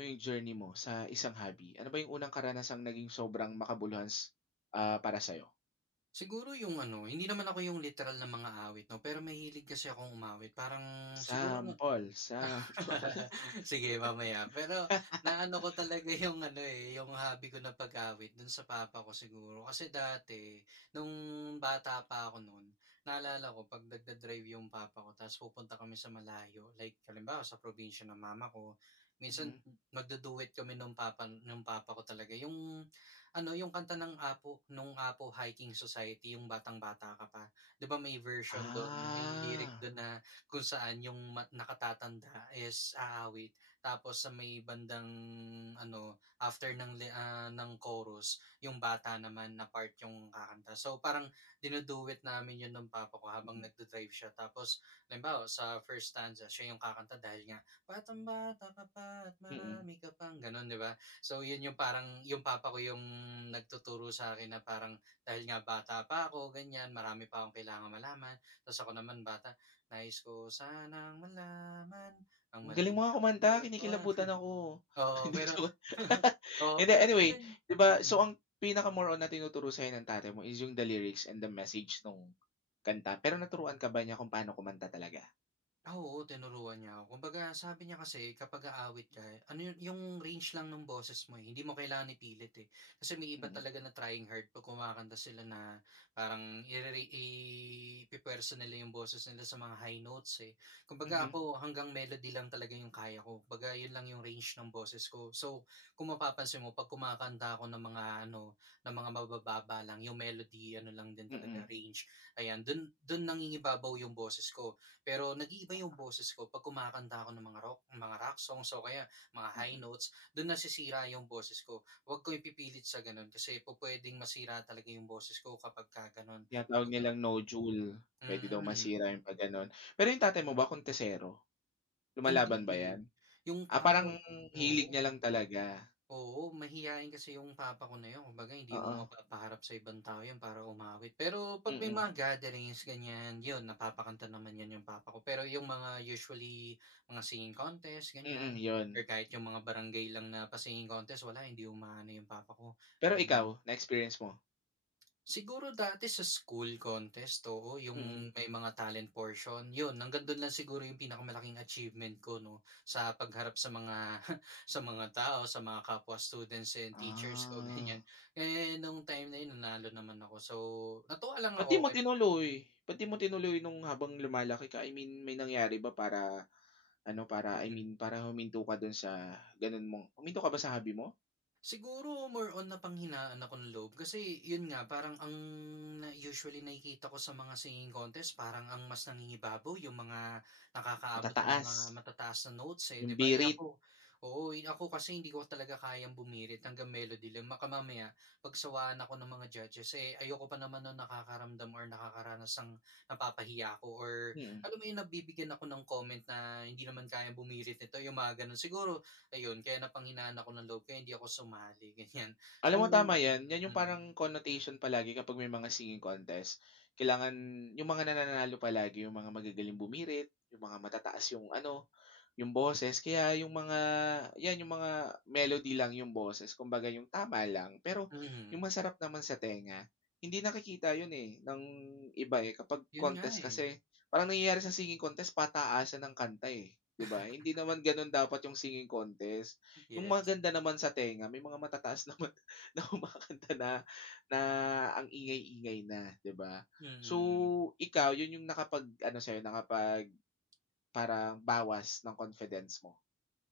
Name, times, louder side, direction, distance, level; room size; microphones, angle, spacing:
voice 1, 0.0-4.3 4.7-5.5 11.2-12.6 14.9-15.0 38.5-39.8 59.5-59.8 72.6-74.8 75.6-77.3 77.7-78.4 78.6-82.3 82.8-85.3 101.0-101.1 111.3-111.7 126.5-128.0 128.3-131.4 132.2-133.0 133.7-135.9 138.7-139.0 141.7-142.0 148.2-149.0 153.0-154.3 158.0-158.2 167.0-167.9 171.7-176.4 177.1-181.1 191.4-191.9 193.0-193.5 204.3-204.6 212.6-220.2 220.6-229.8 230.2-233.8 234.1-236.7 237.0-246.6 247.0-250.1 250.9-252.9, left 4 dB, 30° left, 0.3 m, -36 dB
voice 2, 6.1-11.7 12.4-72.2 72.5-73.0 73.4-74.3 75.0-75.6 76.0-76.2 76.6-77.5 78.0-78.1 85.8-126.6 126.9-127.1 128.2-128.9 132.2-132.9 133.2-134.1 134.5-134.9 136.1-148.6 148.9-153.0 153.3-153.5 155.3-171.9 177.5-177.8 181.6-193.7 194.0-213.1 213.7-213.8 228.1-228.6 232.9-233.6 237.0-237.2 239.9-240.1 246.8-247.5, right 1 dB, 15° right, 0.9 m, -43 dB
2.8 x 2.1 x 2.8 m
head